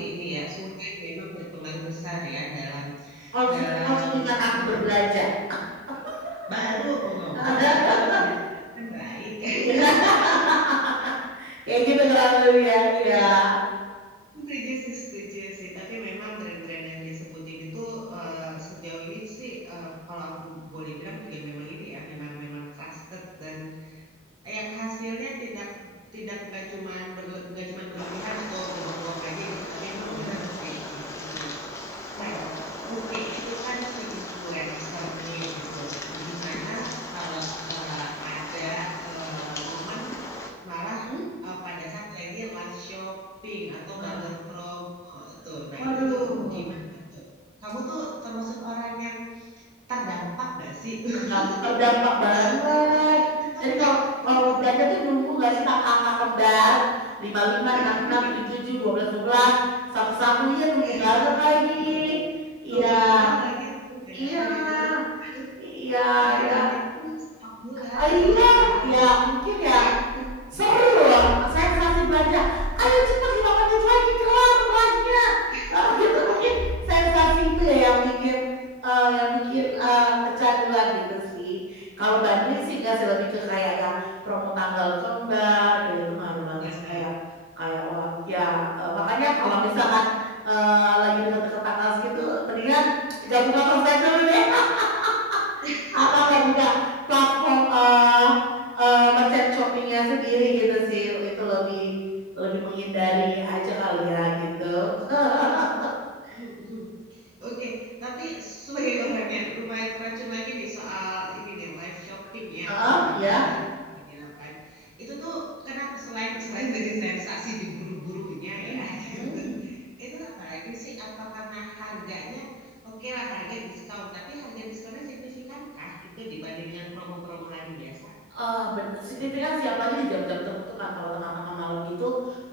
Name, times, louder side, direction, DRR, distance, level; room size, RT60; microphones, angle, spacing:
voice 1, 0.0-4.8 6.5-10.5 13.0-13.3 14.3-24.0 24.4-31.5 32.1-32.4 32.8-41.1 41.4-47.2 47.6-51.7 52.3-54.0 55.5-55.6 57.7-58.5 60.8-61.4 61.8-62.0 62.7-64.9 65.2-65.5 66.2-69.0 69.7-70.0 71.2-71.4 75.5-75.7 76.3-76.4 79.5-79.8 86.6-87.1 95.6-96.0 96.2-96.5 105.5-105.8 106.3-113.6 113.9-128.1, right 1 dB, 25° right, -9 dB, 1.1 m, -35 dB
voice 2, 3.3-5.3 5.9-6.4 7.3-8.2 9.5-13.6 29.9-30.4 31.2-31.4 41.0-41.3 44.0-44.2 45.8-46.6 51.3-53.2 53.6-54.0 54.2-58.2 58.5-59.6 59.9-62.2 62.6-63.3 64.1-65.0 65.6-66.7 67.9-69.9 70.6-75.3 75.7-76.6 76.9-78.4 78.8-87.1 87.6-92.9 93.2-95.4 95.9-98.3 98.8-101.9 102.3-105.9 106.3-106.4 112.7-113.4 118.5-118.8 119.1-119.6 128.3-132.1, equal, 65° right, -5 dB, 1.3 m, -22 dB
sound 1, 28.0-40.5, left 1 dB, 15° left, 0.3 m, -37 dB
sound 2, 67.9-70.5 71.1-75.8 76.5-77.7, equal, 35° left, 0.7 m, -31 dB
5.8 x 3.0 x 2.7 m, 1.4 s
head